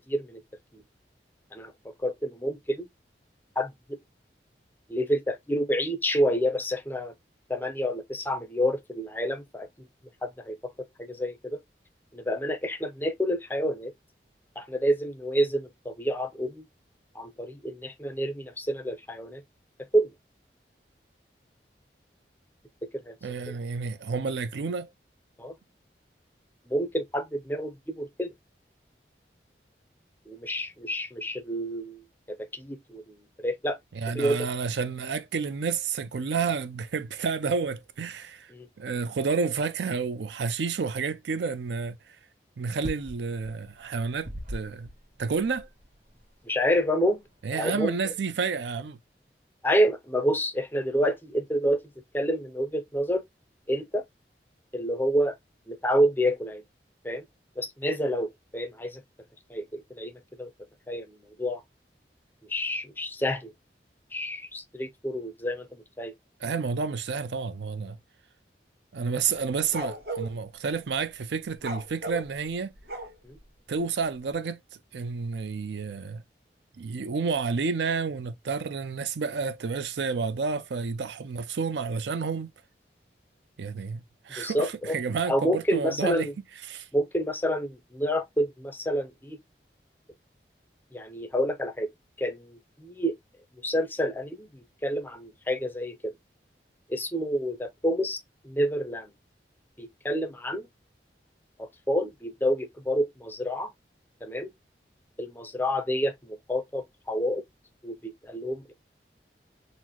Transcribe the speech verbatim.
كتير من التفكير. انا فكرت انه ممكن حد ليفل تفكيره بعيد شويه، بس احنا ثمانية ولا تسعة مليار في العالم، فاكيد في حد هيفكر في حاجه زي كده. ان بامانه احنا بناكل الحيوانات، احنا لازم نوازن الطبيعه الام عن طريق ان احنا نرمي نفسنا للحيوانات تاكلنا. تفتكر هيحصل كده؟ يعني يعني هما اللي ياكلونا؟ اه ممكن حد دماغه تجيبه لكده، ومش مش مش الكتاكيت والفراخ، لا يعني يقول لك علشان اكل الناس كلها بتاع دوت مم. آه، خضار وفاكهة وحشيش وحاجات كده، ان نخلي الحيوانات آه، تاكلنا. مش عارف بقى، ممكن ايه يا او عم ممكن. الناس دي فايقة يا عم. ايوه ما بص، احنا دلوقتي انت دلوقتي بتتكلم من وجهة نظر انت اللي هو متعود بياكل عادي، فاهم؟ بس ماذا لو، فاهم؟ عايزك تتخيل، تقفل عينك كده وتتخيل الموضوع مش مش سهل، مش ستريت فورورد زي ما انت متخيل. اه الموضوع مش سهل طبعا. ما انا انا بس انا بس ما انا مختلف معاك في فكرة الفكرة ان هي م? توصل لدرجة ان ي- يقوموا علينا ونضطر الناس بقى تبقاش زي بعضها فيضحوا بنفسهم علشانهم يعني. بالظبط يا اه. جماعة او كبرتوا ممكن الموضوع مثلا، ليه؟ ممكن مثلا نعقد مثلا ايه، يعني هقول لك على حاجه. كان في مسلسل انمي بيتكلم عن حاجه زي كده، اسمه ذا بروميس نيفرلاند. بيتكلم عن اطفال بيبداوا يكبروا في مزرعه، تمام؟ المزرعه ديت محاطه بحوائط، وبيتقال لهم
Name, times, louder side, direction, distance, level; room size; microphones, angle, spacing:
voice 1, 0.1-0.4 0.7-0.8 1.5-2.9 3.6-4.0 4.9-7.1 7.5-9.9 10.2-10.7 11.0-11.6 12.1-13.9 14.6-16.7 17.1-19.4 19.9-20.1 23.1-23.2 23.5-23.6 25.4-25.5 26.7-28.3 30.3-33.8 34.1-34.5 38.5-38.7 46.5-47.2 47.5-47.9 49.6-51.8 52.1-53.2 53.7-54.0 54.7-55.4 55.7-56.6 57.0-57.2 57.6-59.0 59.5-60.1 60.4-60.5 60.9-61.6 62.4-63.5 64.1-65.7 66.0-66.1 73.2-73.4 84.4-85.0 85.3-86.3 86.9-89.4 90.9-91.9 92.2-93.1 93.6-96.1 96.9-99.1 99.8-100.7 101.6-103.7 104.2-104.5 105.2-107.4 107.8-108.7, equal, 10° left, 0.4 m, -28 dB
voice 2, 23.2-24.9 33.9-38.5 38.8-42.0 42.6-44.9 45.2-45.7 47.4-49.0 66.4-68.0 68.9-72.7 73.7-74.6 74.9-76.2 76.8-82.5 83.6-84.0 84.3-86.3 86.7-86.9, right 5 dB, 85° right, 0.5 m, -30 dB
sound 1, 42.8-48.3, equal, 45° right, 1.3 m, -42 dB
sound 2, 69.6-70.3 71.5-73.4, right 2 dB, 65° right, 0.8 m, -35 dB
4.0 x 2.0 x 2.9 m
head